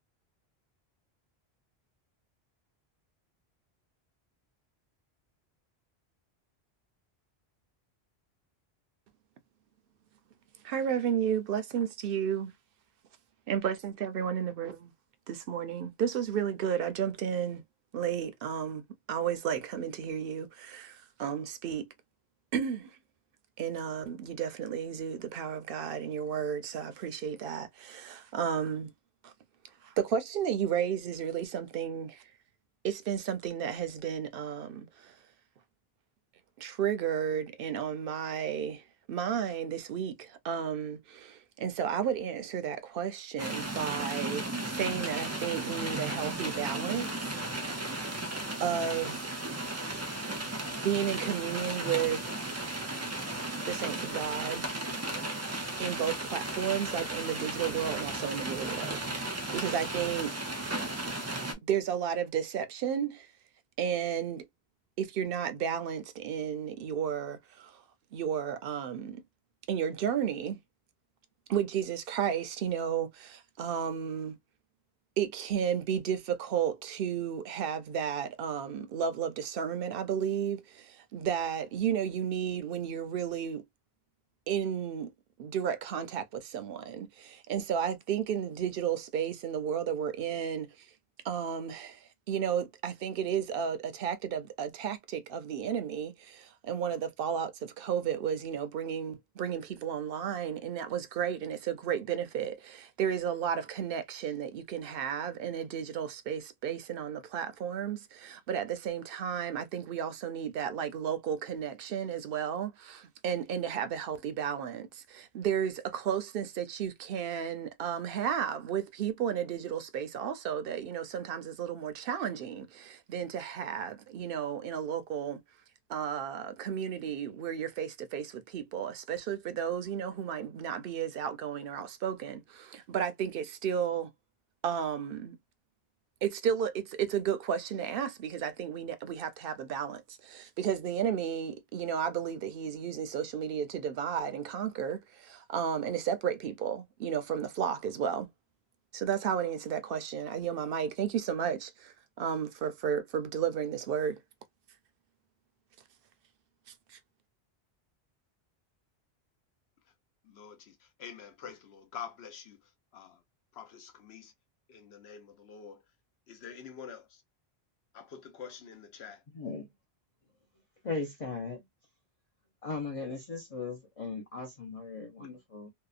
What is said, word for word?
Hi, Reverend You. Blessings to you and blessings to everyone in the room this morning. This was really good. I jumped in late. Um, I always like coming to hear you um, speak. and um, you definitely exude the power of God in your words. So I appreciate that. Um, the question that you raised is really something, it's been something that has been um, triggered and on my mind this week. Um, And so I would answer that question by saying that I think we need a healthy balance of being in communion with the saints of God in both platforms, like in the digital world and also in the real world. Because I think there's a lot of deception, and if you're not balanced in your your um in your journey with Jesus Christ, you know, um, it can be difficult to have that um, level of discernment, I believe, that, you know, you need when you're really in direct contact with someone. And so I think in the digital space, in the world that we're in, um, you know, I think it is a, a tactic of a tactic of the enemy. And one of the fallouts of COVID was, you know, bringing bringing people online, and that was great, and it's a great benefit. There is a lot of connection that you can have in a digital space, space and on the platforms, but at the same time, I think we also need that like local connection as well, and and to have a healthy balance. There's a closeness that you can um, have with people in a digital space also that, you know, sometimes is a little more challenging than to have, you know, in a local uh community where you're face to face with people, especially for those, you know, who might not be as outgoing or outspoken. But I think it's still um it's still a, it's it's a good question to ask, because I think we ne- we have to have a balance, because the enemy, you know, I believe that he is using social media to divide and conquer, um and to separate people, you know, from the flock as well. So that's how I would answer that question. I yield my mic. Thank you so much um for for for delivering this word. Lord Jesus. Amen. Praise the Lord. God bless you, uh, Prophetess Camise, in the name of the Lord. Is there anyone else? I put the question in the chat. Hey, praise God. Oh my goodness, this was an awesome word. Wonderful.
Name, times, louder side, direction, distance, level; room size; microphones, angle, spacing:
voice 1, 10.6-12.5 13.5-14.9 15.3-17.6 17.9-21.8 22.5-23.0 23.6-28.9 29.2-29.3 29.8-32.2 32.8-35.2 36.6-47.8 48.6-49.3 50.8-52.4 53.7-54.7 55.8-60.4 61.6-63.3 63.8-64.4 65.0-67.8 68.1-69.2 69.7-70.6 71.5-74.4 75.2-83.6 84.5-85.1 85.4-90.9 91.2-125.4 125.9-134.1 134.6-135.4 136.2-148.3 148.9-154.2 156.9-157.0, right 8 dB, 65° right, 0.7 m, -33 dB
sound 1, 43.4-61.5, right 1 dB, 25° right, 0.3 m, -35 dB
voice 2, 160.3-160.7 161.0-162.6 162.9-163.2 163.6-164.3 164.7-165.8 166.3-167.0 167.9-169.2, left 7 dB, 80° left, 0.9 m, -46 dB
voice 3, 169.3-169.7 170.8-171.6 172.6-175.7, left 4 dB, 40° left, 0.6 m, -38 dB
2.7 x 2.1 x 2.3 m
omnidirectional pair, 1.1 m